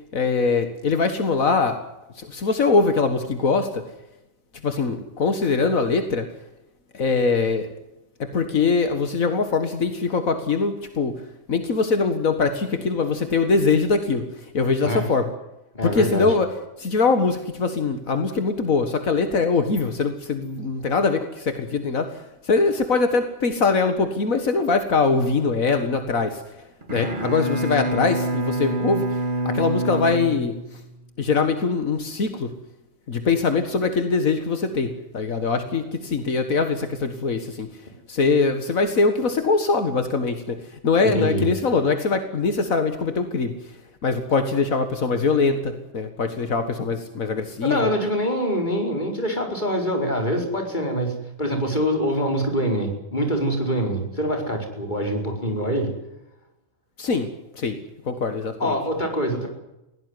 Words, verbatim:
é, ele vai estimular, se você ouve aquela música e gosta, tipo assim, considerando a letra, é, é porque você de alguma forma se identifica com aquilo, tipo, nem que você não, não pratique aquilo, mas você tem o desejo daquilo. Eu vejo dessa é. forma. Porque é senão, se tiver uma música que, tipo assim, a música é muito boa, só que a letra é horrível, você não, você não tem nada a ver com o que você acredita, nem nada, você, você pode até pensar nela um pouquinho, mas você não vai ficar ouvindo ela, indo atrás, né? Agora, se você vai atrás e você ouve, aquela música ela vai gerar meio que um, um ciclo de pensamento sobre aquele desejo que você tem, tá ligado? Eu acho que, que sim, tem, tem a ver essa questão de influência, assim. Você, você vai ser o que você consome, basicamente, né? Não é, não é que nem você falou, não é que você vai necessariamente cometer um crime, mas pode te deixar uma pessoa mais violenta, né? Pode te deixar uma pessoa mais, mais agressiva. Não, eu não digo nem, nem, nem te deixar uma pessoa mais violenta. Às vezes pode ser, né? Mas, por exemplo, você ouve uma música do Eminem, muitas músicas do Eminem, você não vai ficar, tipo, agir um pouquinho igual a ele? Sim, sim, concordo, exatamente. Ó, outra coisa, outra...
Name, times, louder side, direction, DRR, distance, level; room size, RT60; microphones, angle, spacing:
voice 1, 0.1-1.8 2.2-3.8 4.6-6.3 6.9-7.7 8.2-11.2 11.5-14.2 14.5-15.3 15.8-16.5 16.8-22.1 22.5-26.4 26.9-29.1 29.5-30.5 31.2-32.5 33.1-37.7 38.1-40.6 40.8-43.5 44.0-47.9 57.0-57.8 58.1-58.8, left 4 dB, 80° left, 8 dB, 2.2 m, -22 dB
voice 2, 15.7-16.3 41.1-41.5 47.6-55.9 58.6-59.5, equal, 35° left, 3 dB, 5.1 m, -24 dB
Bowed string instrument, 26.8-31.1, right 1 dB, 35° right, 2.8 m, -27 dB
21.5 x 17.0 x 9.7 m, 0.92 s
omnidirectional pair, 1.4 m